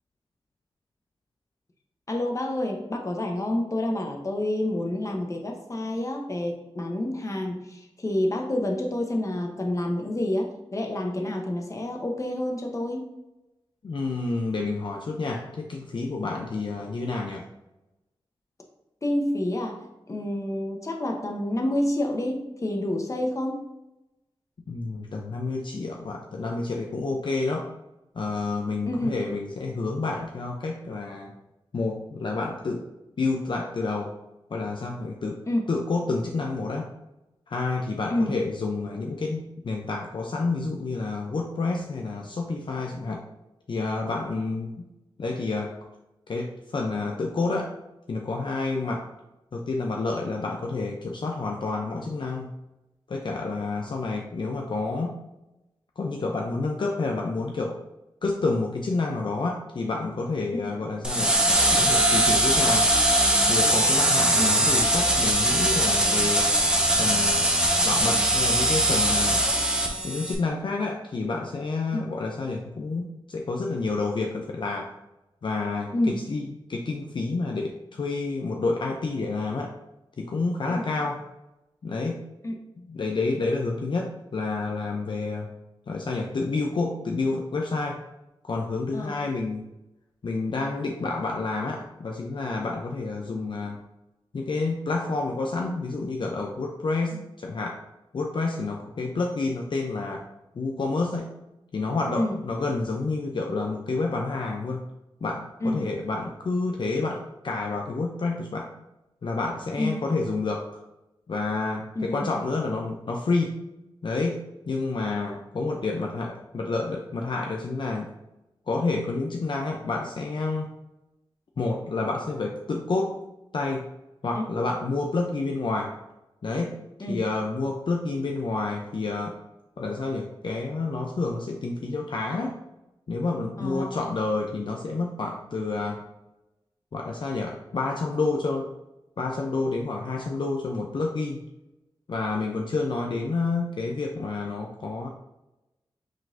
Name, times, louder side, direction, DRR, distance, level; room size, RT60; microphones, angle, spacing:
voice 1, 2.1-13.1 19.0-19.8 20.1-23.7 28.9-29.1 35.5-35.6 38.1-38.4 64.3-64.5 71.9-72.0 75.9-76.1 80.7-80.9 82.4-82.6 88.9-89.1 97.1-97.2 102.1-102.4 105.6-105.9 109.8-110.0 111.9-112.3 124.3-124.4 127.0-127.3 133.6-134.0, left 1 dB, 35° left, 2 dB, 0.9 m, -28 dB
voice 2, 13.8-17.4 24.7-27.7 28.1-31.3 31.7-32.9 33.2-34.1 34.5-35.4 35.7-36.9 37.5-43.2 43.7-44.9 45.2-45.7 46.3-47.7 48.1-49.1 49.5-52.5 53.1-55.2 56.0-57.8 58.2-61.4 61.7-62.9 63.5-66.5 67.0-67.5 67.8-69.4 70.0-74.9 75.4-79.7 80.2-81.2 81.8-82.2 82.8-85.5 85.9-88.0 88.4-89.7 90.2-93.8 94.3-97.8 98.1-100.2 100.5-101.3 101.7-104.8 105.2-108.7 109.2-110.8 111.3-113.6 114.0-118.1 118.7-120.7 121.6-123.2 123.5-123.8 124.2-126.0 126.4-129.4 129.8-132.6 133.1-136.0 136.9-138.7 139.2-141.4 142.1-145.1, left 3 dB, 55° left, 0 dB, 0.5 m, -29 dB
sound 1, 61.0-70.3, right 1 dB, 10° right, 0.8 m, -21 dB
5.0 x 3.8 x 2.6 m, 0.94 s
cardioid pair, 70°, 9 cm